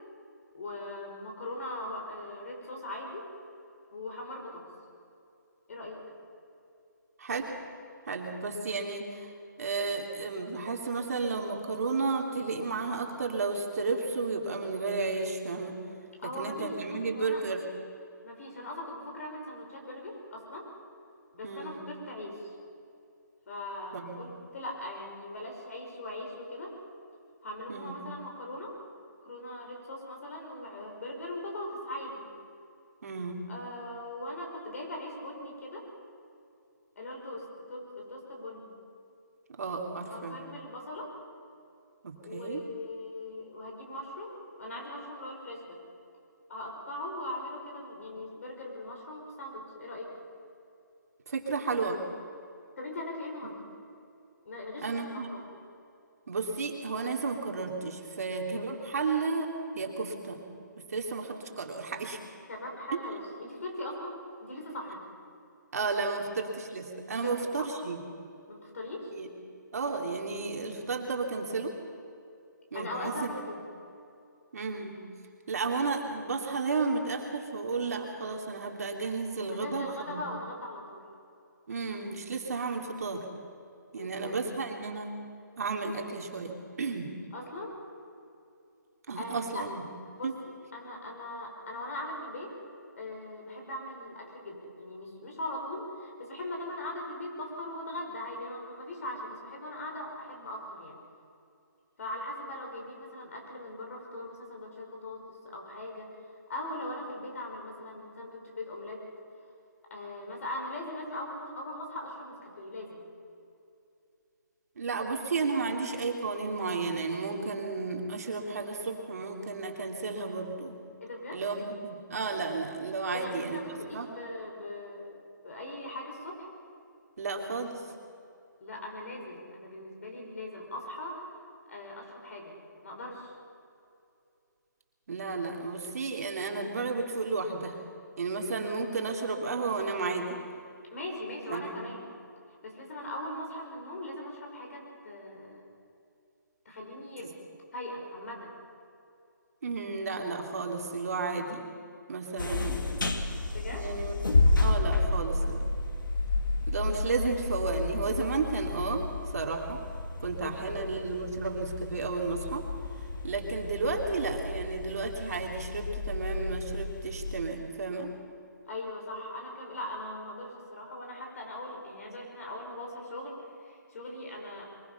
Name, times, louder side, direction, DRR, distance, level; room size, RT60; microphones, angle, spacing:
voice 1, 0.5-3.3 3.9-4.6 5.7-6.0 16.2-17.4 18.2-20.7 21.3-22.5 23.5-26.8 27.4-28.8 29.2-32.3 33.5-35.9 37.0-38.7 40.1-41.1 42.2-45.8 46.5-50.1 52.8-53.6 54.4-55.4 62.5-65.0 67.2-67.7 68.5-69.1 72.7-73.6 79.6-81.1 83.9-84.3 87.3-87.8 89.2-89.7 90.1-92.6 93.0-101.0 102.0-106.1 106.5-109.1 109.9-113.0 121.0-121.4 123.1-125.2 125.4-126.5 128.6-131.3 131.7-132.5 132.8-133.4 140.9-142.0 142.6-145.7 146.7-147.4 147.7-148.5 153.5-153.9 160.4-160.9 168.7-174.7, left 1 dB, 50° left, 1 dB, 5.6 m, -40 dB
voice 2, 7.2-7.6 8.1-9.3 9.6-15.8 16.2-17.6 21.4-21.8 23.9-24.3 27.7-28.0 33.0-33.4 39.6-40.4 42.0-42.6 51.3-52.1 54.8-55.3 56.3-60.5 60.7-62.2 62.9-63.0 65.7-68.0 69.1-69.3 69.7-71.8 72.7-73.3 74.5-75.0 75.5-80.2 81.7-83.3 83.9-85.1 85.6-87.1 89.1-89.9 90.2-90.3 114.8-120.8 121.3-124.1 127.2-127.8 135.1-137.8 138.2-140.4 141.5-141.7 147.2-147.3 149.6-151.7 152.1-152.8 153.7-155.6 156.7-159.8 160.2-162.7 163.2-168.1, right 4 dB, 50° right, 2 dB, 2.7 m, -33 dB
sound 1, 152.4-167.4, left 2 dB, 85° left, 2.3 m, -31 dB
23.0 x 21.0 x 5.8 m, 2.5 s
hypercardioid pair, 170°, 11 cm